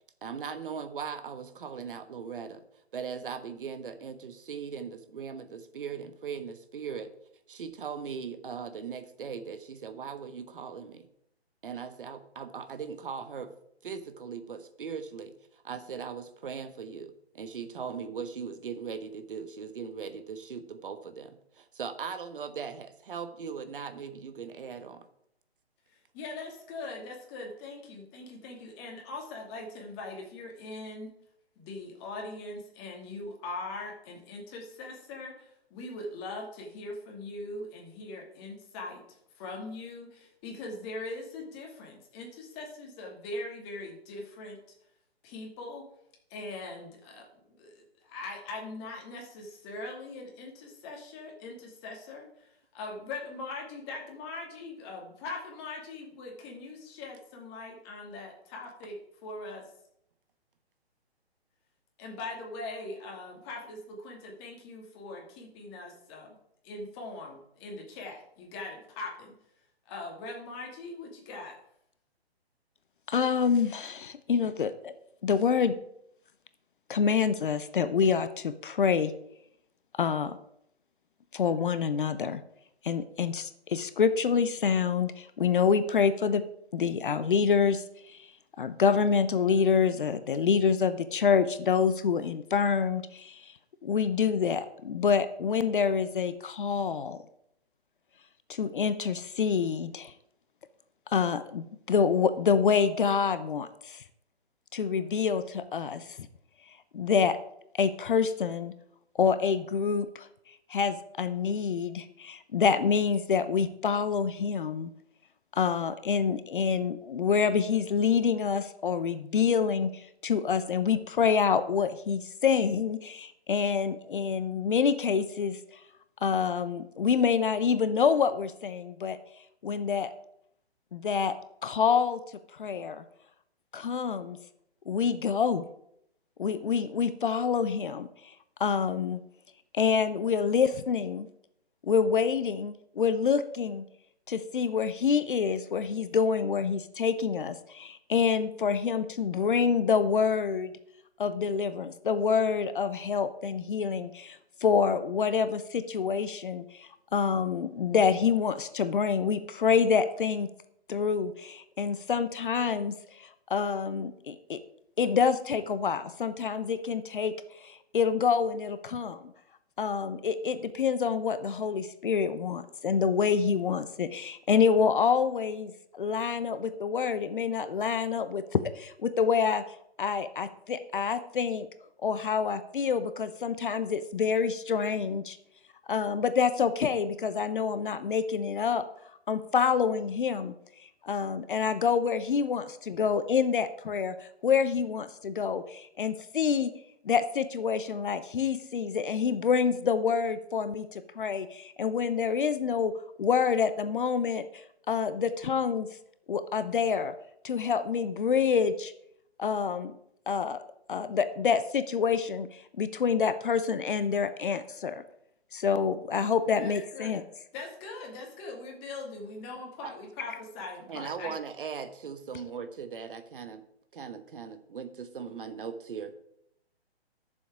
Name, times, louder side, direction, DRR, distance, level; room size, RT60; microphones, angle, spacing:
voice 1, 0.2-2.6 2.9-7.1 7.5-11.1 11.6-13.5 13.8-15.3 15.6-25.1 219.8-219.9 220.9-223.6 223.9-226.2, right 6 dB, 55° right, 10 dB, 1.3 m, -39 dB
voice 2, 26.1-31.1 31.6-44.6 45.2-45.9 46.3-59.6 62.0-66.4 66.6-69.4 69.9-71.6 216.6-217.1 217.5-221.3, left 2 dB, 25° left, 1 dB, 2.5 m, -41 dB
voice 3, 73.1-74.9 75.2-75.8 76.9-79.1 80.0-80.4 81.3-82.4 82.8-86.5 86.7-88.2 88.6-93.5 93.8-97.2 98.5-100.1 101.1-104.0 104.7-106.3 106.9-107.4 107.7-108.7 109.2-110.3 110.7-114.9 115.6-125.6 126.2-129.2 129.6-130.1 130.9-131.4 131.6-132.2 132.5-133.0 133.7-134.4 134.9-135.6 136.4-138.3 138.6-139.2 139.7-141.3 141.8-143.9 144.3-150.7 151.2-160.5 160.9-164.6 165.0-169.3 169.8-179.6 180.0-181.7 182.0-185.4 185.9-188.8 189.3-190.5 191.0-196.7 197.0-205.9 206.3-207.1 207.4-208.9 209.4-210.0 210.3-210.6 210.9-215.0 215.5-217.2, left 6 dB, 50° left, 12 dB, 0.8 m, -27 dB
12.5 x 7.1 x 4.8 m, 0.74 s
figure-of-eight pair, 135°, 32 cm